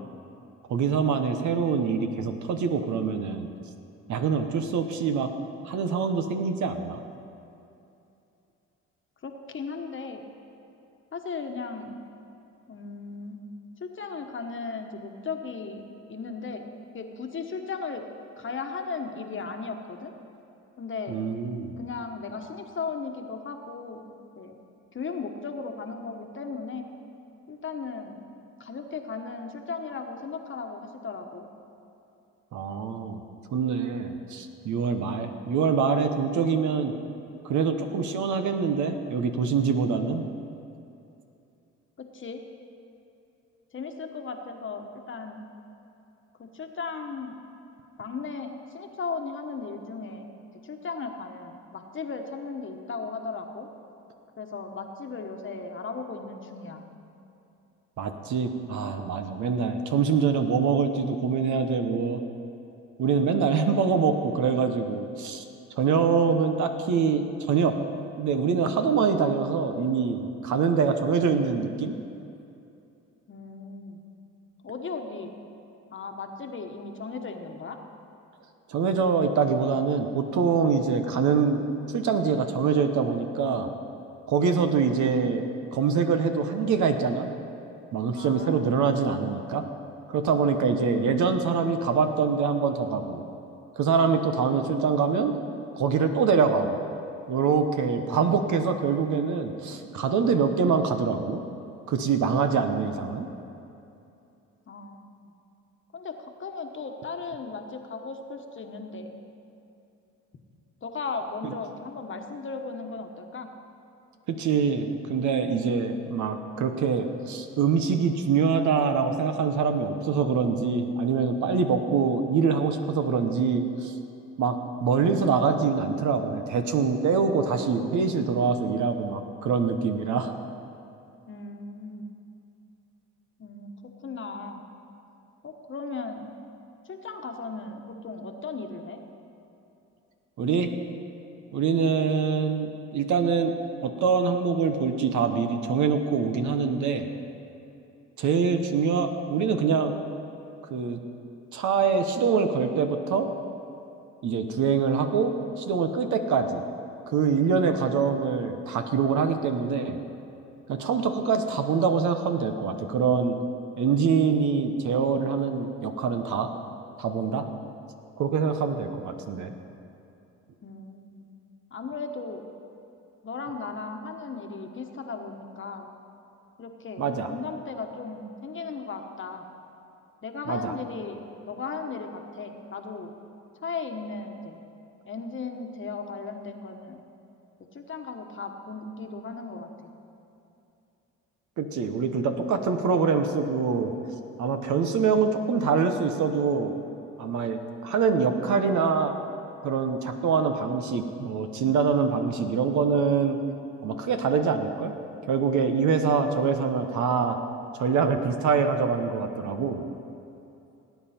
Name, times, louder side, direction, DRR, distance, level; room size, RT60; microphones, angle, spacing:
voice 1, 0.7-3.5 4.1-5.3 5.6-7.0 21.1-21.8 32.5-33.2 33.5-36.9 37.4-40.2 58.0-62.2 63.0-65.4 65.8-67.8 68.2-72.0 78.7-83.7 84.3-85.4 85.7-87.3 87.9-89.7 90.1-93.2 93.8-95.4 95.7-96.8 97.3-101.4 101.9-103.3 111.4-111.5 114.3-123.9 124.4-130.3 140.4-140.7 141.5-143.6 143.8-147.1 148.2-150.0 150.7-151.0 151.5-153.3 154.2-156.6 157.1-160.0 160.7-163.4 163.8-166.5 167.0-167.5 168.2-169.5 177.0-177.3 180.5-180.7 191.6-193.9 194.4-196.8 197.2-199.2 199.6-203.4 203.8-204.9 205.3-207.4 207.8-209.9, right 6 dB, 75° right, 7 dB, 1.1 m, -24 dB
voice 2, 9.2-10.2 11.1-11.9 12.7-13.4 13.8-16.7 16.9-18.0 18.4-20.1 20.8-21.2 21.8-24.0 24.4-24.6 24.9-26.8 27.5-28.2 28.6-31.5 42.0-42.4 43.7-45.4 46.4-47.4 48.0-50.3 50.6-53.7 54.4-56.9 73.3-74.0 74.6-75.3 75.9-77.8 88.1-88.7 104.7-105.3 105.9-109.2 110.8-113.5 131.3-132.0 133.4-134.6 135.4-136.3 136.9-139.0 170.6-171.3 171.7-172.4 173.2-175.9 176.6-179.5 180.2-183.1 183.6-184.6 185.0-187.0 187.7-189.9, left 4 dB, 40° left, 4 dB, 1.2 m, -36 dB
18.5 x 9.3 x 4.4 m, 2.7 s
cardioid pair, 90°, 30 cm